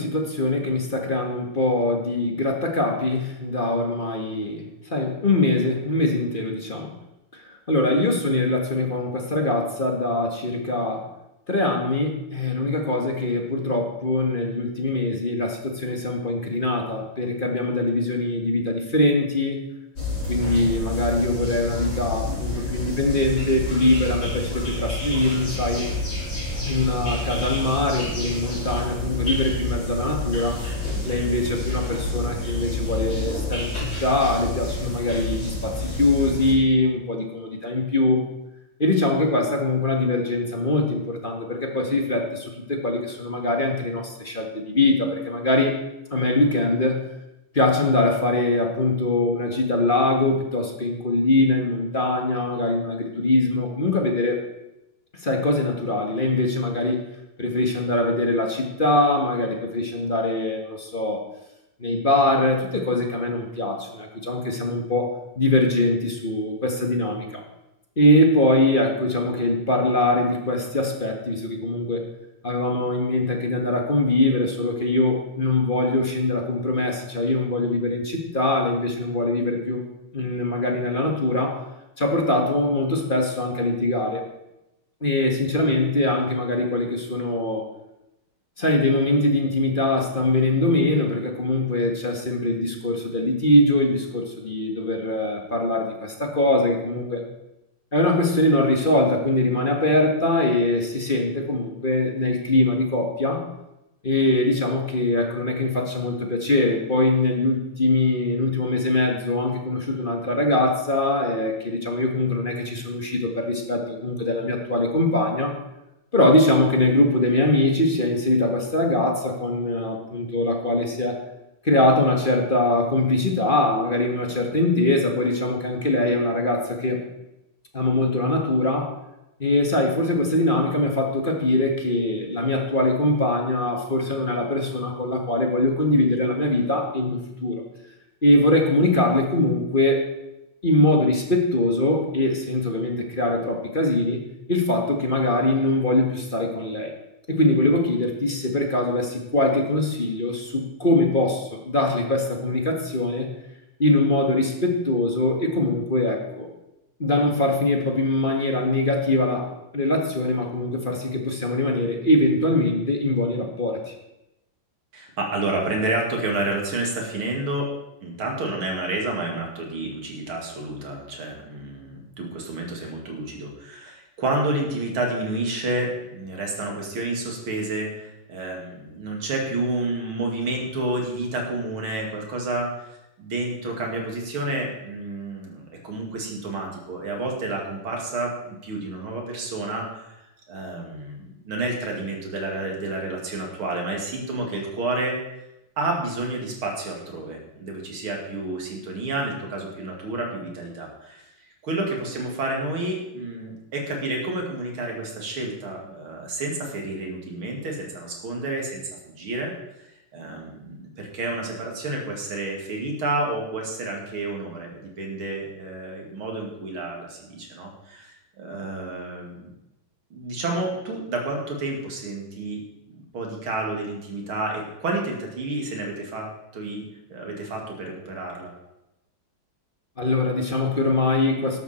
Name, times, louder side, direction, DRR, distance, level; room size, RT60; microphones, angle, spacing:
voice 1, 0.0-6.9 7.3-11.0 11.5-19.6 20.3-25.9 26.6-30.6 31.0-38.2 38.8-45.7 46.1-47.1 47.5-54.4 55.2-57.0 57.4-61.2 61.8-67.4 68.0-72.0 72.4-79.8 80.1-81.6 82.0-84.2 85.0-87.7 88.6-97.2 97.9-103.4 104.0-115.5 116.1-121.2 121.6-127.0 127.7-128.9 129.4-137.6 138.2-140.0 140.6-144.2 144.5-146.9 147.3-153.3 153.8-156.5 157.0-163.9 230.0-231.6, left 2 dB, 25° left, 2 dB, 1.6 m, -22 dB
sound 1, 20.0-36.5, left 2 dB, 65° left, 5.4 m, -29 dB
voice 2, 164.9-167.7 168.0-190.1 190.5-195.2 195.8-201.2 201.6-209.5 210.1-219.5 220.1-222.6 222.9-226.3 226.5-226.8 227.1-228.5, right 2 dB, 80° right, 0 dB, 3.3 m, -30 dB
13.5 x 11.5 x 4.4 m, 0.92 s
omnidirectional pair, 2.3 m